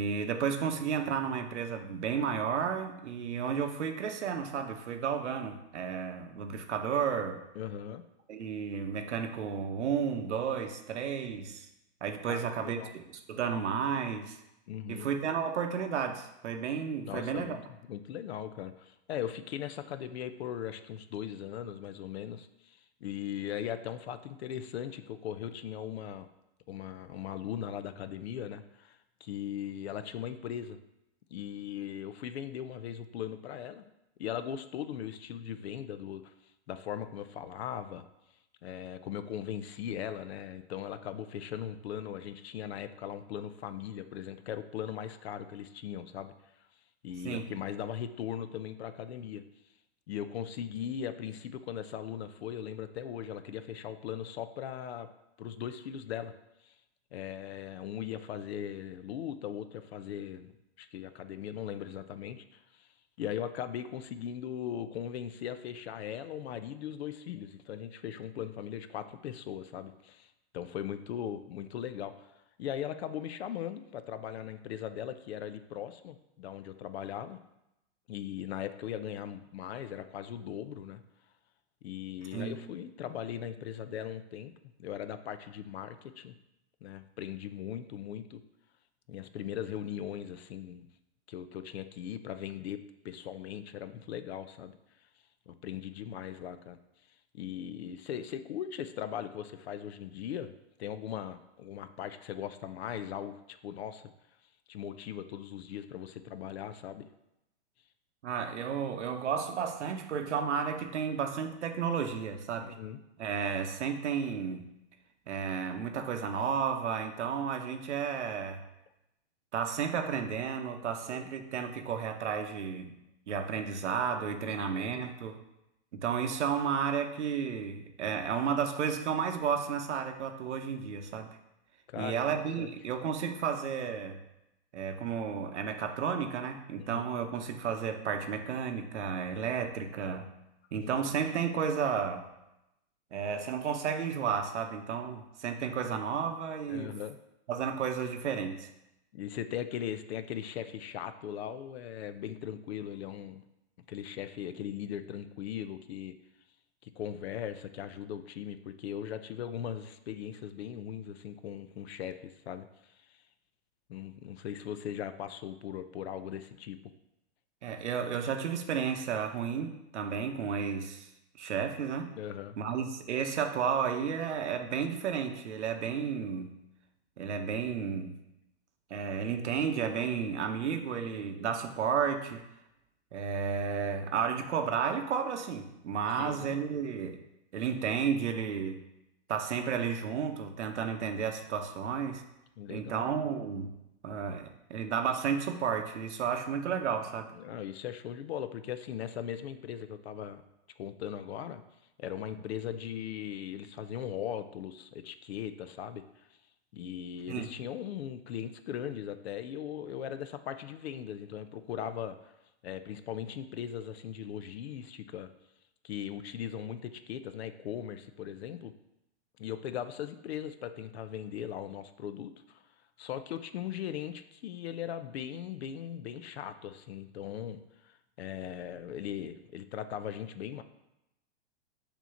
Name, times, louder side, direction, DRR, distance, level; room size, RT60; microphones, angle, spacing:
voice 1, 0.0-7.4 8.3-11.7 12.0-14.4 14.9-17.6 47.2-47.5 82.3-82.6 108.2-112.8 113.2-114.7 115.3-118.6 119.5-123.0 123.3-125.4 125.9-131.4 132.0-134.2 134.7-140.3 140.7-142.3 143.1-146.9 147.5-148.7 167.6-171.1 171.4-172.1 172.6-176.6 177.2-178.2 178.9-182.4 183.1-187.2 187.5-188.8 189.3-192.2 192.7-193.7 194.0-197.3 207.3-207.5, right 7 dB, 80° right, 6 dB, 0.9 m, -32 dB
voice 2, 7.5-8.0 12.3-12.9 14.7-15.1 17.0-17.6 17.9-26.3 26.7-30.8 31.3-33.8 34.2-36.3 36.7-38.0 38.6-46.3 47.0-49.4 50.1-55.1 55.4-56.3 56.6-56.7 57.1-60.5 60.8-62.9 63.2-72.3 72.6-77.4 78.1-81.0 81.8-84.5 84.8-86.4 86.8-88.4 89.1-90.9 91.3-94.7 95.5-96.8 97.3-100.5 100.8-104.1 104.7-107.0 112.6-113.0 121.1-121.3 124.6-125.0 131.9-132.2 132.6-132.7 136.8-137.0 140.8-140.9 146.7-147.2 149.1-153.4 153.9-156.2 156.8-162.7 163.1-163.2 163.9-166.9 172.2-172.6 181.3-181.6 186.2-186.6 192.6-193.1 197.3-200.4 200.8-201.6 202.0-206.3 206.7-212.3 212.6-215.3 215.8-218.7 219.4-222.6 223.0-230.6, left 10 dB, 65° left, 11 dB, 0.6 m, -39 dB
6.7 x 2.9 x 5.6 m, 0.87 s
hypercardioid pair, 130°, 34 cm